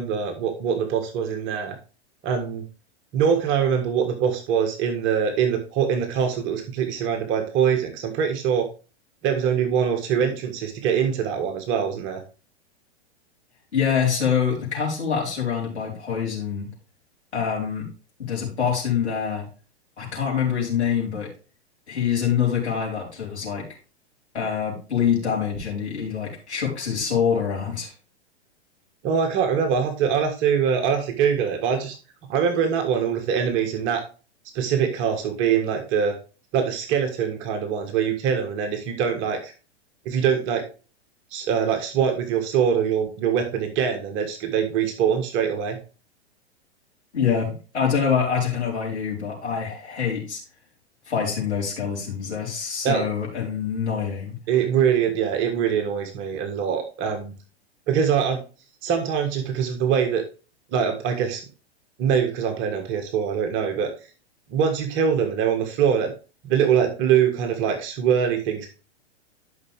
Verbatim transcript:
What what the boss was in there, um, nor can I remember what the boss was in the in the in the castle that was completely surrounded by poison. Because I'm pretty sure there was only one or two entrances to get into that one as well, wasn't there? Yeah, so the castle that's surrounded by poison, um, there's a boss in there. I can't remember his name, but he is another guy that does like uh, bleed damage, and he, he like chucks his sword around. Oh, I can't remember. I have to. I'll have to. Uh, I'll have to Google it. But I just. I remember in that one, all of the enemies in that specific castle being like the like the skeleton kind of ones, where you kill them, and then if you don't like, if you don't like, uh, like swipe with your sword or your, your weapon again, then they just they respawn straight away. Yeah, I don't know. About, I don't know about you, but I hate fighting those skeletons. They're so yeah. annoying. It really, yeah, it really annoys me a lot. Um, because I. I Sometimes just because of the way that, like, I guess, maybe because I'm playing on P S four, I don't know, but once you kill them and they're on the floor, like, the little, like, blue kind of, like, swirly things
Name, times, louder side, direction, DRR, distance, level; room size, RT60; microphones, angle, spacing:
voice 1, 0.0-1.7 2.2-2.6 3.1-8.7 9.2-12.2 29.0-31.9 32.3-34.0 34.5-36.1 36.5-39.5 40.0-40.6 41.3-45.8 52.8-53.1 54.5-57.3 57.9-58.4 58.8-60.2 60.7-61.4 62.0-63.9 64.5-66.1 66.4-68.7, right 7 dB, 35° right, 5 dB, 1.6 m, -23 dB
voice 2, 13.7-16.7 17.3-17.9 18.2-19.5 20.0-21.3 21.9-23.7 24.3-27.9 47.1-50.4 51.1-54.3, left 7 dB, 75° left, -3 dB, 3.8 m, -25 dB
11.0 x 5.8 x 3.5 m, 0.33 s
figure-of-eight pair, 105°, 34 cm